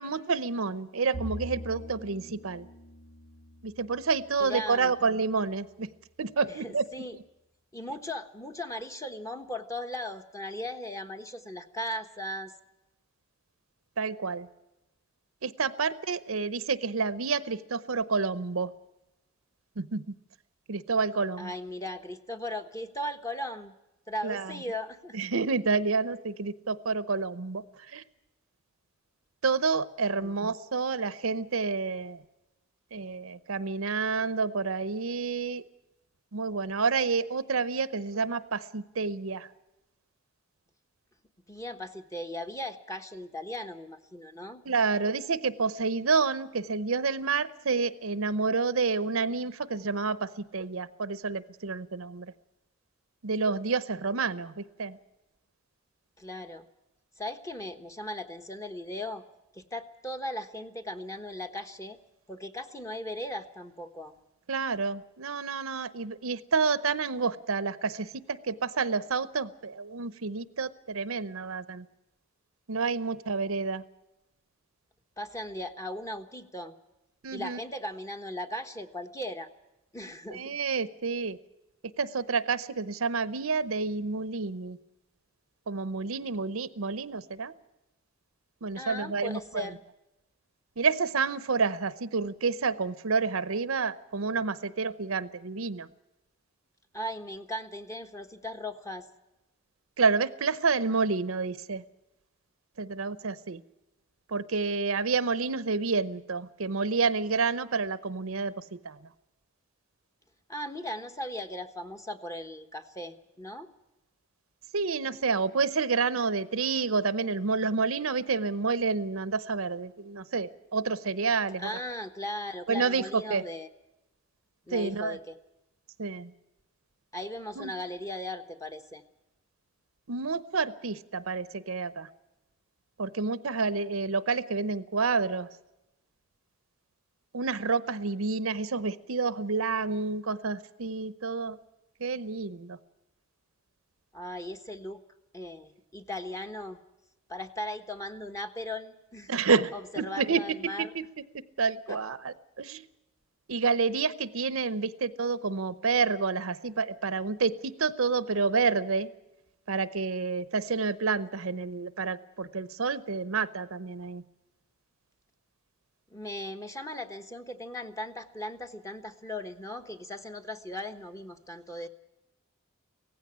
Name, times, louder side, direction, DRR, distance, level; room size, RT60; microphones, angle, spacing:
voice 1, 0.0-2.7 3.6-5.9 6.2-6.9 7.1-7.2 14.0-14.5 15.4-18.7 19.8-20.1 20.7-21.5 24.2-24.6 25.1-28.0 29.4-32.2 32.9-35.6 36.3-39.5 44.7-52.3 53.2-55.0 64.5-71.8 72.7-73.8 77.2-77.6 80.3-81.4 81.8-84.8 85.7-87.5 88.6-89.7 90.8-95.9 100.0-101.8 102.8-103.6 104.3-109.0 114.7-121.7 122.7-123.4 124.7-125.2 126.0-126.3 127.6-127.7 130.1-132.1 133.0-135.5 137.3-141.6 142.0-142.8 149.3-151.1 151.6-152.9 153.5-159.1 159.7-164.2, right 4 dB, 80° right, 16 dB, 0.8 m, -29 dB
Bowed string instrument, 1.1-4.6, left 1 dB, 75° left, 2.6 m, -43 dB
voice 2, 4.4-4.9 6.5-7.2 7.7-12.5 21.4-23.7 24.1-25.3 30.2-30.3 41.5-44.6 56.2-56.7 57.2-59.2 59.5-62.0 62.3-64.1 75.2-76.8 77.3-79.5 79.9-80.6 88.8-89.8 96.9-99.1 110.5-113.7 121.6-123.7 124.7-125.4 127.1-129.0 144.1-145.0 145.3-146.8 147.3-149.4 149.7-150.9 151.9-152.0 166.1-171.9, left 1 dB, 15° left, 6 dB, 1.2 m, -38 dB
17.5 x 15.5 x 9.8 m, 0.95 s
head